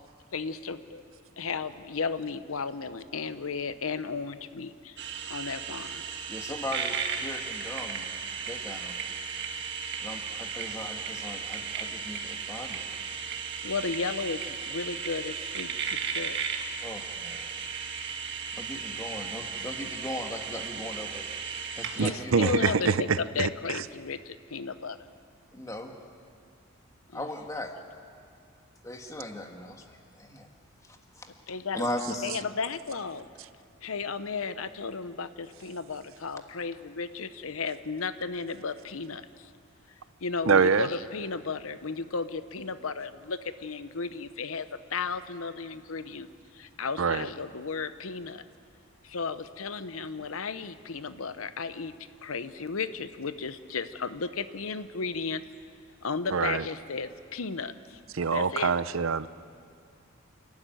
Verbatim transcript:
I used to have yellow meat watermelon and red and orange meat on that farm. Yeah, somebody here in Durham, they got them. I, I, I, I just need to find it. Well, the yellow is really good. It's sweet. It's good. Oh, man. Don't get me going. Don't, don't get me going like you got me going over there. You don't have to pick up that crazy Richard peanut butter. No. I went back. They still ain't got no. They got to stay in the backlog. Hey, Ahmed, I told him about this peanut butter called Crazy Richards. It has nothing in it but peanuts. You know, when oh, you yes. go to peanut butter, when you go get peanut butter, look at the ingredients. It has a thousand other ingredients outside right. of the word peanut. So I was telling him when I eat peanut butter, I eat Crazy Richards, which is just uh, look at the ingredients on the right. back. It says peanuts. See all kind of shit on it.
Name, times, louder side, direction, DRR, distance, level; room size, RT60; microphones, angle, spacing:
voice 1, 0.3-1.0 1.4-5.0 5.3-6.0 13.6-16.4 22.0-25.0 27.1-27.2 31.5-31.8 32.2-33.2 33.8-39.5 40.2-46.3 46.5-48.4 49.0-51.9 52.2-55.4 56.0-58.0 58.3-58.7, left 4 dB, 90° left, 12 dB, 0.9 m, -34 dB
sound 1, 5.0-22.1, right 6 dB, 55° right, 1.7 m, -35 dB
voice 2, 6.3-8.1 8.4-9.0 10.0-12.8 16.8-17.6 18.5-21.3 21.7-22.6 25.5-25.9 27.1-27.7 28.8-30.5 30.8-31.3 31.7-32.3, left 1 dB, 15° left, 3 dB, 1.6 m, -38 dB
voice 3, 22.0-23.8 40.5-40.9 47.0-47.3 56.3-56.6 58.1-59.3, right 5 dB, 75° right, 15 dB, 0.6 m, -25 dB
28.0 x 12.5 x 9.2 m, 2.3 s
head